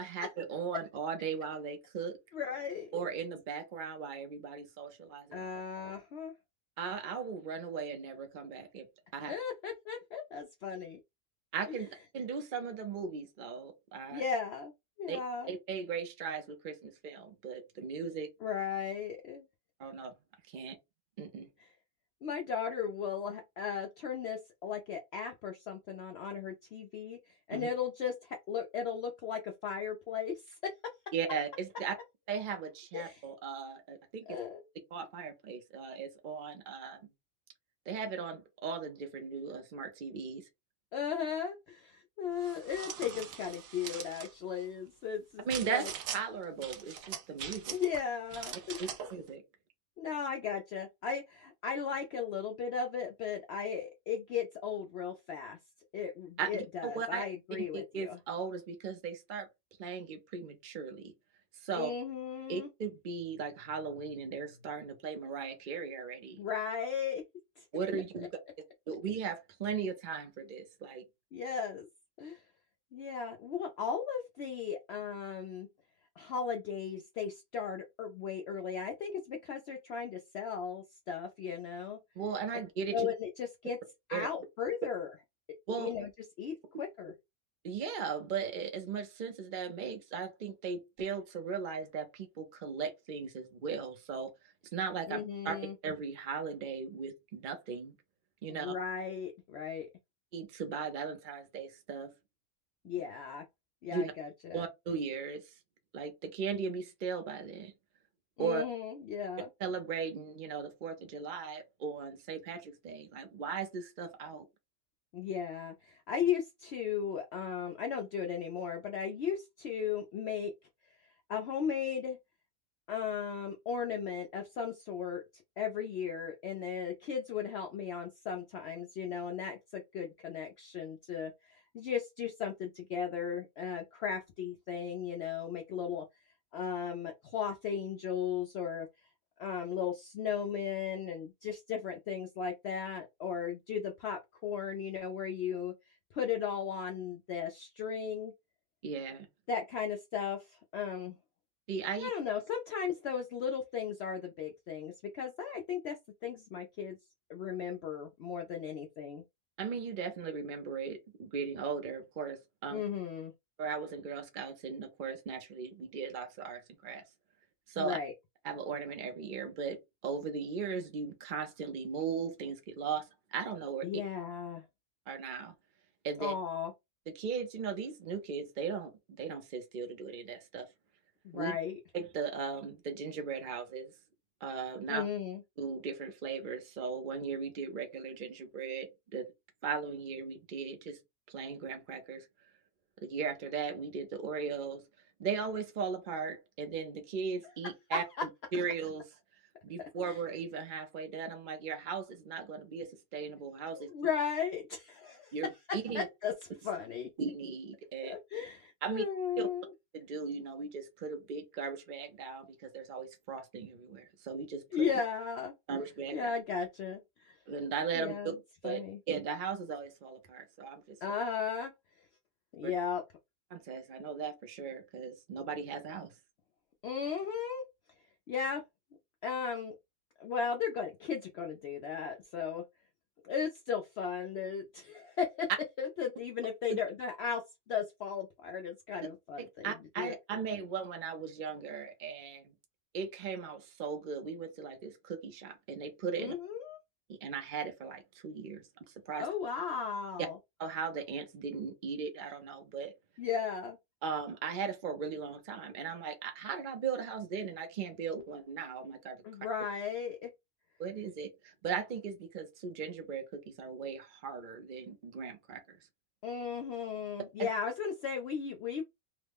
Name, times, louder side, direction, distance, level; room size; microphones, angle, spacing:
voice 1, 0.0-2.2 2.9-5.5 6.8-8.9 9.1-9.3 11.5-14.2 15.1-15.2 15.5-18.3 19.8-20.1 20.5-20.8 21.2-21.5 27.5-27.7 31.1-31.9 32.3-34.4 34.9-37.0 37.9-40.4 45.4-47.7 48.8-49.4 56.4-57.2 57.7-59.5 59.8-61.1 61.6-61.9 62.5-66.4 67.7-68.3 68.9-71.0 82.2-83.1 84.1-84.3 85.7-85.9 87.6-94.3 94.7-95.6 95.8-97.9 98.4-98.7 100.3-102.1 103.9-104.1 104.5-105.5 105.9-107.7 108.4-108.6 109.6-114.4 148.8-149.3 151.7-152.1 159.6-162.8 163.6-167.0 167.7-168.0 168.4-173.1 173.3-173.9 175.1-175.5 176.0-176.3 177.1-178.9 179.2-180.7 181.3-181.6 181.9-183.9 184.4-185.0 185.6-189.2 189.6-191.0 191.3-192.3 193.0-194.8 195.2-199.0 199.6-203.9 205.3-206.1 207.2-208.2 208.8-209.0 209.4-209.5 209.9-214.6 215.7-216.2 217.5-218.3 218.6-218.8 219.1-221.0 222.6-222.7 223.5-226.1 236.7-236.8 239.4-242.5 242.9-246.3 247.1-249.3 250.6-252.9 254.0-259.2 260.8-265.8 267.4-267.5, right 6 dB, 50° right, 0.6 m, -38 dB
voice 2, 2.3-2.9 5.3-6.3 9.3-11.0 11.7-11.8 14.1-14.7 15.0-15.5 18.4-19.5 22.2-30.9 32.9-33.2 34.3-34.6 40.9-45.4 45.7-45.9 47.7-48.9 50.0-55.6 55.9-58.2 61.7-62.7 66.4-67.2 67.6-67.7 71.3-71.9 72.2-72.4 72.9-75.7 76.2-82.0 82.9-83.8 84.1-85.1 85.8-86.1 86.4-87.1 95.1-95.7 98.5-99.9 102.8-103.4 103.8-104.6 108.4-109.5 115.1-120.5 121.3-122.2 122.9-125.2 125.6-136.1 136.5-138.9 139.4-145.7 146.1-148.3 149.5-151.2 152.0-156.0 156.2-157.0 157.3-159.2 162.7-163.3 167.8-168.1 173.8-174.6 176.2-176.7 181.2-181.8 184.9-185.4 197.9-198.0 199.8-200.2 203.8-205.4 205.7-206.3 206.6-207.1 208.0-209.6 214.7-215.5 216.1-217.4 217.9-218.3 218.6-219.0 221.0-221.7 222.5-223.0 226.8-227.6 228.3-228.6 229.2-229.7 230.2-232.6 233.2-235.5 235.8-240.1 246.2-246.8 249.2-250.4 253.2-253.8 259.2-260.3 266.2-268.8, left 7 dB, 65° left, 0.7 m, -36 dB
Window Blinds, 42.4-44.3 45.5-46.2 46.6-48.0 48.3-49.1, right 9 dB, 80° right, 1.0 m, -42 dB
2.9 x 2.1 x 3.4 m
omnidirectional pair, 1.4 m